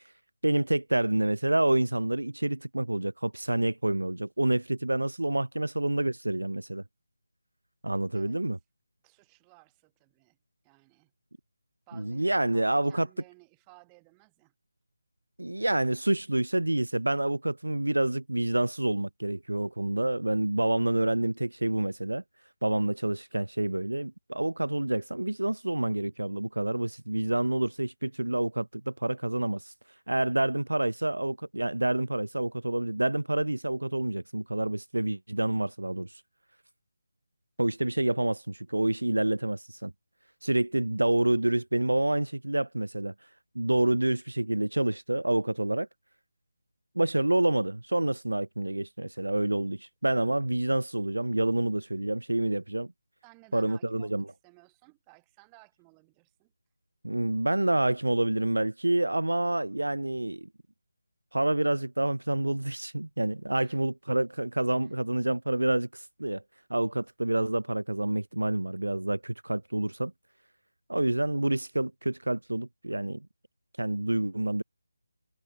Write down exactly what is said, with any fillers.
Benim tek derdim de mesela o insanları içeri tıkmak olacak. Hapishaneye koymak olacak. O nefreti ben asıl o mahkeme salonunda göstereceğim mesela. Anlatabildim mi? Evet. Suçlularsa tabii yani bazı Yani insanlar da avukatlık kendilerini ifade edemez ya. yani suçluysa değilse ben avukatım birazcık vicdansız olmak gerekiyor o konuda. Ben babamdan öğrendiğim tek şey bu mesela. Babamla çalışırken şey böyle. Avukat olacaksan vicdansız olman gerekiyor abla. Bu kadar basit. Vicdanlı olursa hiçbir türlü avukatlıkta para kazanamazsın. Eğer derdin paraysa avukat yani derdin paraysa avukat olabilir. Derdin para değilse avukat olmayacaksın. Bu kadar basit ve vicdanın varsa daha doğrusu. O işte bir şey yapamazsın çünkü o işi ilerletemezsin sen. Sürekli doğru dürüst benim babam aynı şekilde yaptı mesela. Doğru dürüst bir şekilde çalıştı avukat olarak. Başarılı olamadı. Sonrasında hakimliğe geçti mesela öyle olduğu için. Ben ama vicdansız olacağım. Yalanımı da söyleyeceğim. Şeyimi de yapacağım. Sen neden Paramı hakim olmak kazanacağım. istemiyorsun? Belki sen de hakim olabilirsin. Hmm, Ben de hakim olabilirim belki ama yani para birazcık daha ön planda olduğu için yani hakim olup para ka- kazan kazanacağım para birazcık kısıtlı ya. Avukatlıkta biraz daha para kazanma ihtimalim var. Biraz daha kötü kalpli olursam. O yüzden bu riski alıp kötü kalpli olup yani kendi duygumdan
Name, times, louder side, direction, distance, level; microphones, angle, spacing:
voice 1, 0.4-6.8 7.8-8.6 12.0-13.1 15.4-22.2 22.6-29.7 30.1-36.2 37.6-39.9 40.4-43.1 43.5-45.9 47.0-52.9 53.5-54.3 57.0-60.5 61.3-66.4 66.7-70.1 70.9-73.2 73.8-74.6, right 1 dB, 75° right, 1.0 m, -28 dB
voice 2, 9.0-10.4 10.6-11.1 11.9-14.5 53.2-56.5 63.5-63.8 64.8-64.9, right 40 dB or more, 15° right, 4.8 m, -58 dB
figure-of-eight pair, 155°, 0 cm